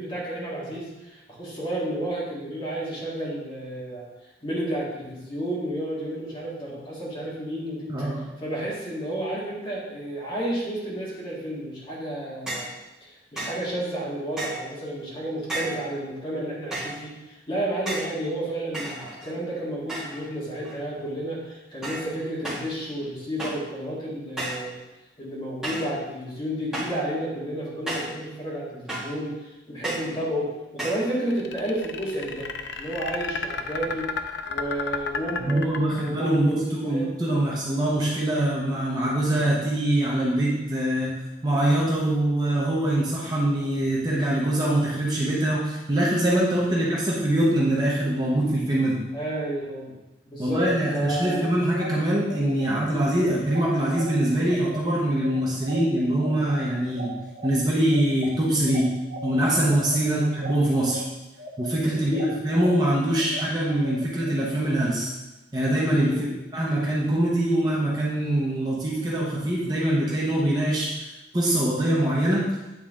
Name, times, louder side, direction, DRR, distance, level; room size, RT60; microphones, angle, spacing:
voice 1, 0.0-4.0 4.4-12.7 13.0-24.8 25.2-32.5 32.8-34.1 34.5-37.1 46.7-46.8 49.1-50.0 50.2-50.7 50.9-51.5 60.0-60.3 62.1-62.4 66.1-66.3, right 1 dB, 25° left, -7 dB, 1.9 m, -31 dB
voice 2, 7.9-8.3 35.4-49.0 50.4-57.2 57.4-58.9 59.2-61.0 61.6-65.1 65.5-70.9 71.3-72.5, right 1 dB, 20° right, -5 dB, 0.9 m, -23 dB
sound 1, 12.5-12.8 13.4-13.6 14.4-14.7 15.5-15.9 16.7-17.0 17.9-18.2 18.7-19.4 19.9-20.3 20.6-21.1 21.8-22.1 22.4-22.7 23.4-23.7 24.4-24.7 25.6-26.0 26.7-27.0 27.9-28.2 28.9-29.2 29.8-30.1 30.8-31.1, right 1 dB, 5° right, 1.9 m, -33 dB
sound 2, 31.3-36.4, left 5 dB, 75° left, 0.5 m, -32 dB
sound 3, 51.6-61.0 61.4-64.5, right 2 dB, 75° right, 0.9 m, -38 dB
8.7 x 3.8 x 3.7 m, 1.0 s
head